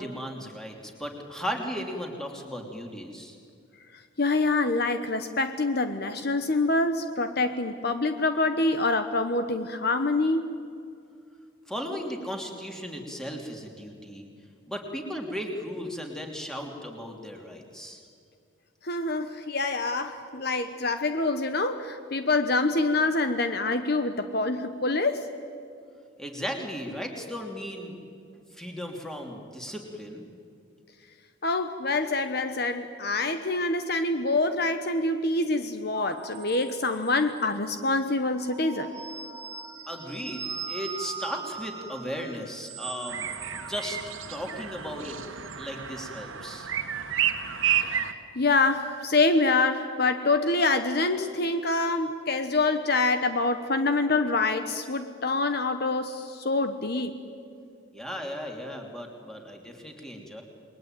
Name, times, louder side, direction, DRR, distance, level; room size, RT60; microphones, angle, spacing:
voice 1, 0.0-3.4 11.7-14.3 14.7-18.0 26.2-28.0 28.5-30.2 39.9-43.3 43.7-44.0 44.3-45.2 45.6-46.7 57.9-60.4, equal, 5° left, 1 dB, 3.1 m, -36 dB
voice 2, 3.9-10.4 18.8-25.3 31.4-38.9 48.3-57.1, left 3 dB, 50° left, 8 dB, 1.1 m, -26 dB
sound 1, 36.0-37.4 38.3-44.9, right 6 dB, 15° right, 3.0 m, -40 dB
sound 2, 43.1-48.1, right 9 dB, 75° right, 1.7 m, -31 dB
28.5 x 21.5 x 9.2 m, 2.4 s
head